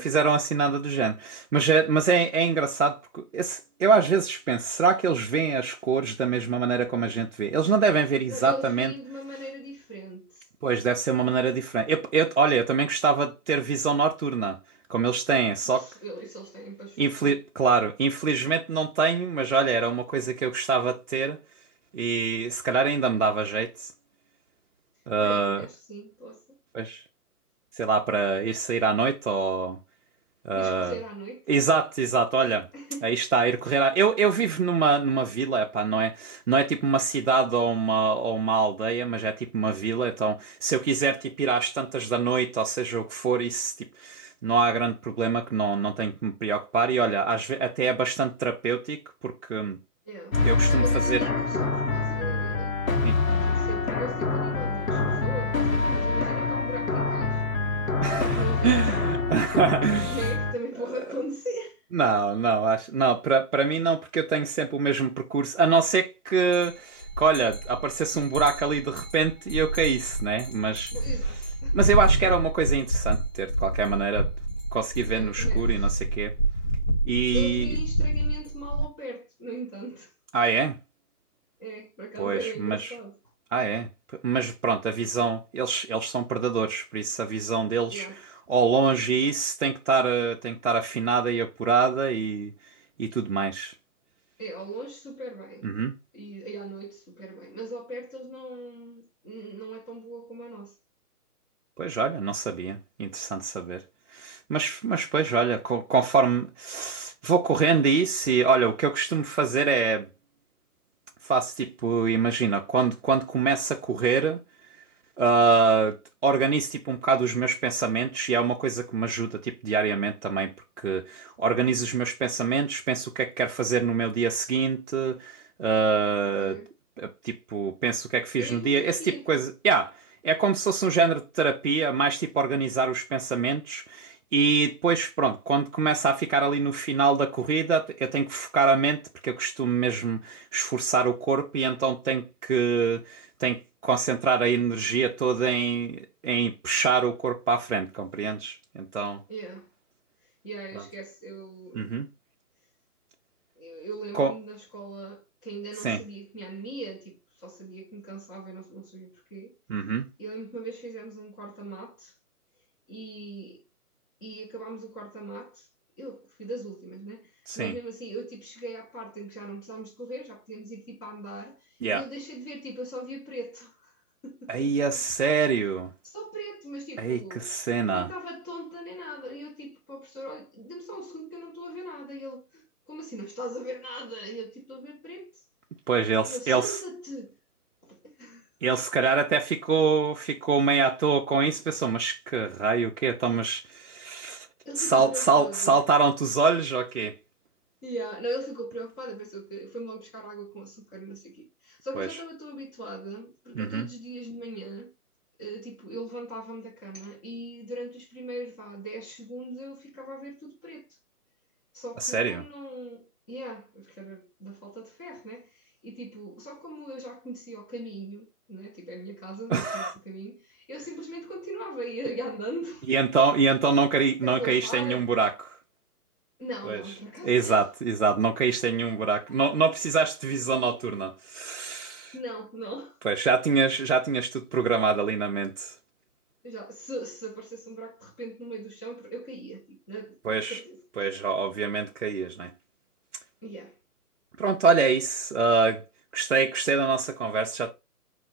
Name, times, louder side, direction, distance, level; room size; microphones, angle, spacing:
voice 1, 0.0-8.9 10.6-14.6 14.9-15.9 17.0-21.4 21.9-23.9 25.1-25.6 26.7-27.0 27.8-29.8 30.5-31.0 31.5-32.7 33.0-49.8 50.4-51.2 53.0-53.2 58.0-60.1 60.9-61.0 61.9-70.9 71.7-74.3 74.7-76.3 77.0-77.7 80.3-80.8 82.2-82.9 83.5-83.9 84.2-88.1 88.5-92.5 93.0-93.7 95.6-96.0 101.8-103.8 104.1-110.1 111.2-114.4 115.2-116.0 116.2-120.5 120.8-126.6 127.0-129.9 130.2-149.2 151.7-152.1 154.1-154.3 155.8-156.0 159.7-160.1 167.5-167.7 171.8-172.0 174.5-175.9 177.0-178.1 185.9-186.8 188.6-194.5 194.8-197.1 202.0-202.2 203.5-203.9 212.0-212.4 219.5-219.9 222.9-225.5 226.7-226.8 227.2-232.1 233.0-235.7 240.3-240.6 241.0-242.5 244.4-245.8 246.1-247.7, right 5 dB, 50° right, 0.6 m, -25 dB
voice 2, 8.3-10.4 15.7-17.4 25.2-26.6 30.5-31.4 32.7-33.1 50.0-50.4 50.7-57.4 58.2-58.9 60.1-61.8 70.9-71.8 72.2-72.3 75.1-76.0 77.3-80.1 81.6-83.1 87.9-88.2 94.4-95.7 96.1-100.7 126.4-126.7 128.4-129.3 149.3-149.7 150.4-152.0 153.6-159.5 160.2-162.1 162.9-163.6 164.2-165.6 166.0-167.3 167.5-171.6 171.9-173.9 174.2-174.9 176.0-177.5 177.8-185.3 186.3-187.3 187.8-188.5 194.6-195.8 197.8-204.9 205.4-210.8 211.7-215.5 215.8-222.9 224.2-225.1 226.4-227.6 231.9-233.0 236.4-240.2 240.5-240.8 243.4-243.8, right 2 dB, 10° left, 0.9 m, -39 dB
sound 1, 50.3-60.5, left 3 dB, 60° left, 1.3 m, -25 dB
sound 2, 66.5-66.7 67.0-78.8, right 2 dB, 30° left, 0.6 m, -26 dB
5.1 x 2.6 x 3.8 m
figure-of-eight pair, 145°, 47 cm